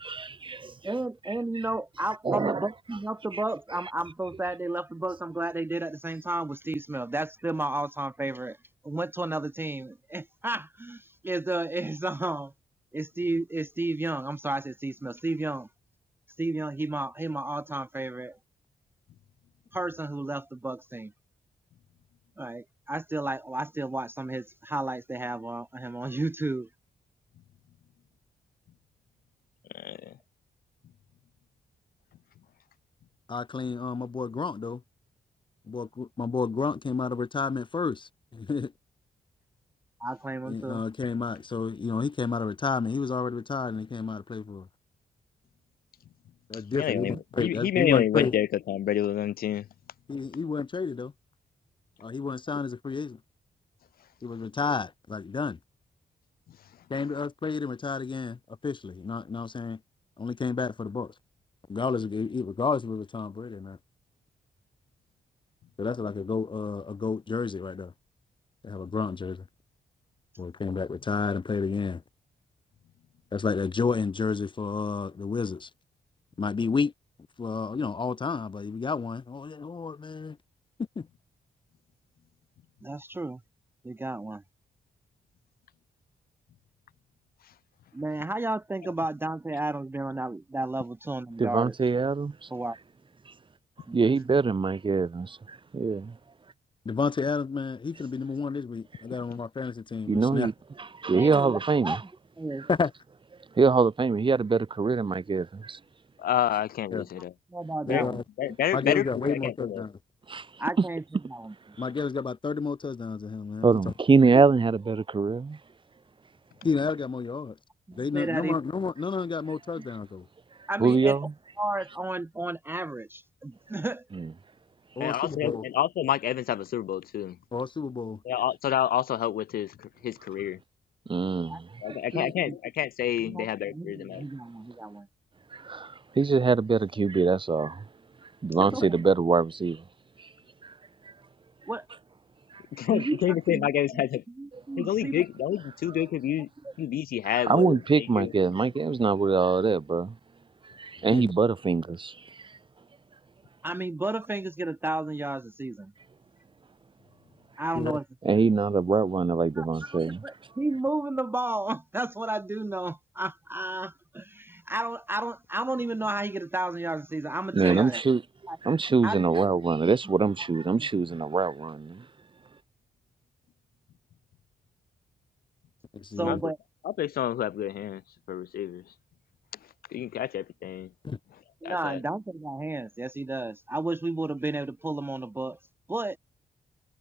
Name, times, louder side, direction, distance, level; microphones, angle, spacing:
voice 1, 0.0-0.9 1.3-1.6 2.2-2.7 3.3-3.4 91.4-92.5 93.9-96.1 100.1-100.5 101.0-102.0 102.6-102.7 103.6-105.8 110.3-110.5 113.6-115.6 120.8-121.3 124.1-124.3 131.1-131.7 135.5-137.8 138.4-139.8 140.6-140.7 147.5-150.1 150.8-152.2 158.2-160.2 167.5-168.2 168.6-172.0, right 4 dB, 35° right, 1.2 m, -24 dB
voice 2, 0.8-8.6 8.8-12.5 12.9-15.7 16.4-18.4 19.7-21.1 22.4-26.7 40.0-40.8 47.1-47.2 82.8-83.4 83.8-84.4 87.9-91.7 92.5-92.8 93.9-94.3 101.1-102.1 102.4-102.7 107.2-107.3 107.5-108.2 110.6-111.0 111.3-111.5 117.9-118.6 120.7-121.2 121.6-124.0 131.5-131.6 131.9-132.6 133.3-133.5 133.7-135.1 138.6-138.8 141.7-141.8 142.9-143.7 144.4-145.2 146.6-146.7 153.6-155.9 157.6-158.0 159.5-168.0 168.5-168.6 169.0-169.2 169.8-169.9 176.2-176.6 181.6-185.6 185.9-186.2, right 2 dB, 15° right, 0.5 m, -32 dB
voice 3, 29.7-30.1 46.5-49.7 106.2-107.3 107.8-108.0 108.4-109.9 125.0-127.4 128.2-130.6 131.8-134.2 142.7-144.2 144.8-146.5 146.8-148.3 176.2-176.4 176.8-178.0 178.3-178.8 179.9-180.9 181.6-182.0, left 11 dB, 75° left, 0.5 m, -28 dB
voice 4, 33.3-34.8 35.7-38.7 40.5-44.7 46.5-48.3 50.1-51.1 52.0-53.2 54.2-55.6 56.9-59.8 60.2-61.1 61.7-63.8 65.8-67.9 68.6-69.4 70.4-72.0 73.3-75.7 76.4-76.9 77.4-80.4 81.0-81.1 96.8-100.5 102.7-102.9 106.9-107.0 107.9-108.2 108.7-109.9 111.8-113.9 116.6-117.6 117.9-120.3 125.0-125.6 127.5-128.2 151.1-151.3 157.7-157.9 175.9-176.4 181.0-181.2, left 5 dB, 30° left, 0.6 m, -31 dB
cardioid pair, 95°, 16 cm